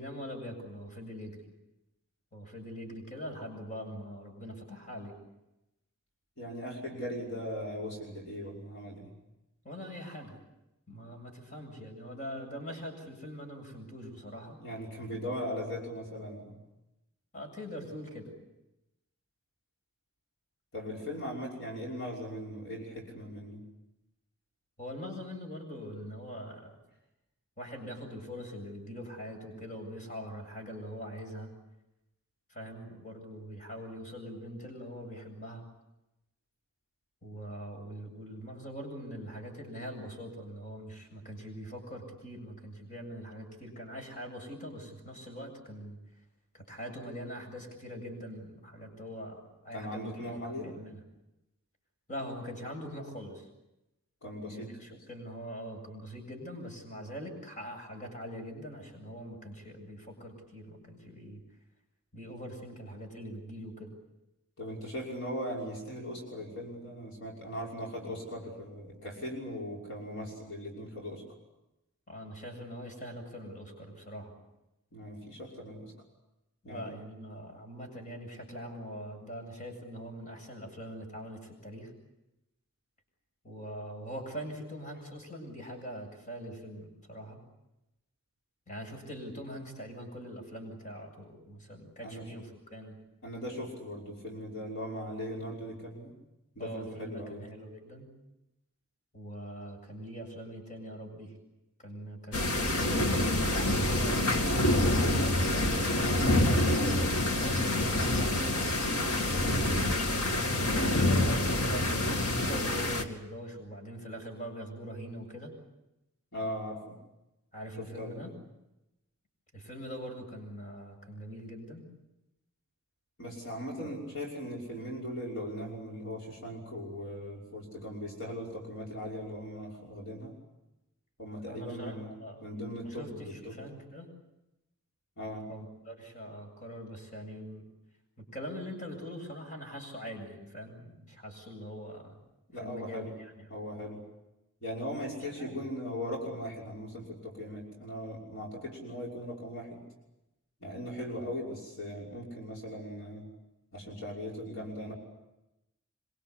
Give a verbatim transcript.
ياما ولا بياكل، هو فضل يجري. هو فضل يجري كده لحد بقى ما ربنا فتحها عليه. يعني آخر الجري ده وصل لإيه ولا عمل إيه؟ ولا اي حاجه. ما, ما تفهمش يعني، هو ده ده مشهد في الفيلم انا ما فهمتوش بصراحه. يعني كان بيدور على ذاته مثلا. اه تقدر تقول كده. طب الفيلم عامة يعني إيه المغزى منه؟ إيه الحكمة منه؟ هو المغزى منه برضو ان هو واحد بياخد الفرص اللي بتجيله في حياته كده وبيسعى ورا الحاجه اللي هو عايزها. فاهم؟ برضو بيحاول يوصل للبنت اللي هو بيحبها. و- وال- والمغزى برضو من الحاجات اللي هي البساطة، إن هو مش ما كانش بيفكر كتير، ما كانش بيعمل حاجات كتير، كان عايش حياة بسيطة بس في نفس الوقت كان كانت حياته مليانة أحداث كتيرة جدا، حاجات هو أي كان حد عنده بيجي طموح يفكر عالية؟ يعملها. لا هو ما كانش عنده طموح خالص. كان هي دي بسيط. الشق، إن هو اه كان بسيط جدا بس مع ذلك حقق حاجات عالية جدا عشان هو ما كانش بيفكر كتير، ما كانش بي بي اوفر ثينك الحاجات اللي بتجيله كده. طب أنت شايف إن هو يعني يستاهل أوسكار الفيلم ده؟ أنا سمعت، أنا عارف إن هو خد أوسكار كفيلم وكممثل، الاتنين خدوا أوسكار. آه، أنا شايف إن هو يستاهل أكتر من الأوسكار بصراحة. يعني مفيش أكتر من أوسكار لا يعني. يعني ما- عامة يعني بشكل عام هو ده أنا شايف إن هو من أحسن الأفلام اللي اتعملت في التاريخ. و- وهو كفاية إن في توم هانكس أصلا، دي حاجة كفاية للفيلم بصراحة. يعني أنا شفت توم هانكس تقريبا كل الأفلام بتاعته، مثلا كاتش أنا مي شو... أوف كان. أنا ده شفته برضه الفيلم ده اللي هو مع ليوناردو دي كابريو. ده اه فيلم الفيلم حلو ده كان أوي. حلو جدا. وكان ليه أفلام إيه تاني يا ربي؟ كان كان جراش، وبعدين في الآخر بقى بياخدوه رهينة وكده. آه عارفه. عارف شفته الفيلم قبل ده؟ كده. الفيلم ده برضو كان كان جميل جدا. بس عامة شايف إن الفيلمين دول اللي قلناهم اللي هو شوشانك وفورست جامب بيستاهلوا التقييمات العالية اللي هم واخدينها. هم انا تقريبا من بصراحة من ضمن ما التوب شفتش التوب. شوشانك ده، فما اه. اقدرش اقرر، بس يعني من الكلام اللي انت بتقوله بصراحة انا حاسه عادي يعني، فاهم؟ مش حاسه اللي هو لا فيلم هو جامد حلو. يعني. هو حلو. يعني هو ما يستاهلش يكون هو رقم واحد عامة في التقييمات. أنا ما أعتقدش إن هو يكون رقم واحد، مع إنه حلو قوي، بس ممكن مثلا عشان شعبيته الجامدة.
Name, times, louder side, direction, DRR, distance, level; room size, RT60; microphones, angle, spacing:
voice 1, 0.0-1.4 2.3-5.1 9.6-10.4 10.9-14.6 17.3-18.3 24.8-26.8 27.6-31.5 32.5-35.6 37.2-46.0 46.5-51.0 52.1-53.5 54.5-61.4 62.1-63.9 72.1-74.3 76.6-81.9 83.4-87.4 88.7-93.0 96.6-98.1 99.1-101.3 101.8-108.2 110.1-115.5 117.5-118.3 119.5-121.8 123.8-124.0 131.5-132.5 132.8-134.1 135.5-137.7 138.2-142.2 142.6-143.5 145.4-145.6, equal, 35° left, 3 dB, 7.6 m, -43 dB
voice 2, 6.4-9.1 14.6-16.6 20.7-23.6 49.7-50.7 54.2-55.0 64.6-71.2 74.9-75.9 76.6-77.0 92.0-92.3 93.2-96.1 96.5-97.5 116.3-117.0 117.8-118.3 123.2-130.4 131.2-132.1 132.4-133.6 135.2-135.5 142.5-143.2 143.5-144.0 144.6-149.8 150.6-153.3 153.7-154.9, equal, 60° left, -2 dB, 6.0 m, -39 dB
sound 1, 102.3-113.0, left 1 dB, 85° left, 2.7 m, -27 dB
26.0 x 24.5 x 8.3 m, 0.92 s
head